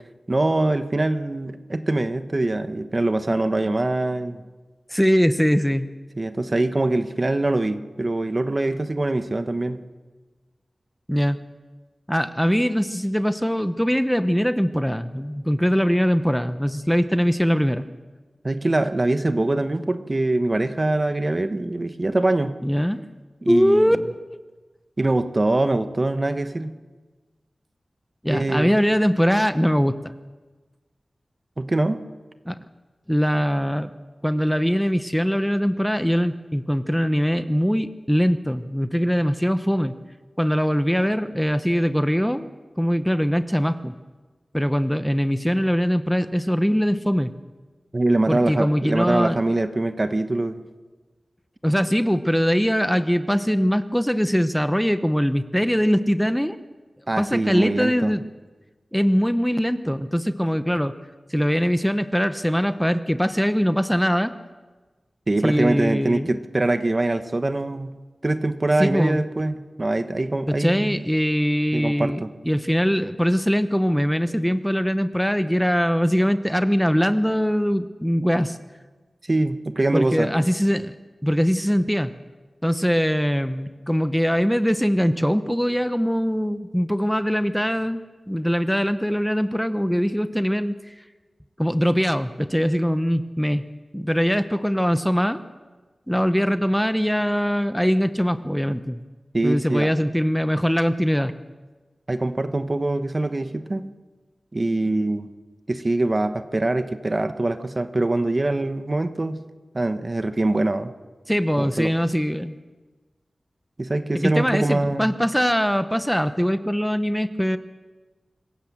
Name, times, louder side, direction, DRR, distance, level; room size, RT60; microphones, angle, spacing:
voice 1, 0.3-4.4 6.2-9.8 18.4-22.6 23.4-24.0 25.0-26.7 28.3-28.8 31.6-32.0 47.9-50.6 57.1-58.1 65.3-68.0 68.2-71.0 71.7-72.3 79.3-80.3 99.3-99.9 102.1-103.9 104.5-105.3 105.7-109.4 109.7-110.9 111.6-111.9 113.8-115.1, right 2 dB, 40° right, 9 dB, 1.2 m, -23 dB
voice 2, 4.9-5.9 11.1-11.4 12.1-17.9 22.6-23.1 23.5-24.0 28.2-30.1 32.5-32.6 33.1-33.9 34.2-39.9 40.4-42.5 42.8-43.9 44.5-47.3 48.3-49.4 51.6-56.6 57.2-58.2 58.9-60.9 61.3-64.3 65.4-66.4 68.8-69.2 70.5-78.6 79.9-80.9 81.2-82.1 82.6-88.0 88.3-90.9 91.6-93.6 93.9-95.4 96.1-99.0 99.4-101.3 111.3-112.5 114.1-117.6, equal, 5° left, 11 dB, 0.9 m, -22 dB
25.5 x 15.5 x 7.4 m, 1.3 s
wide cardioid pair, 50°, 0 cm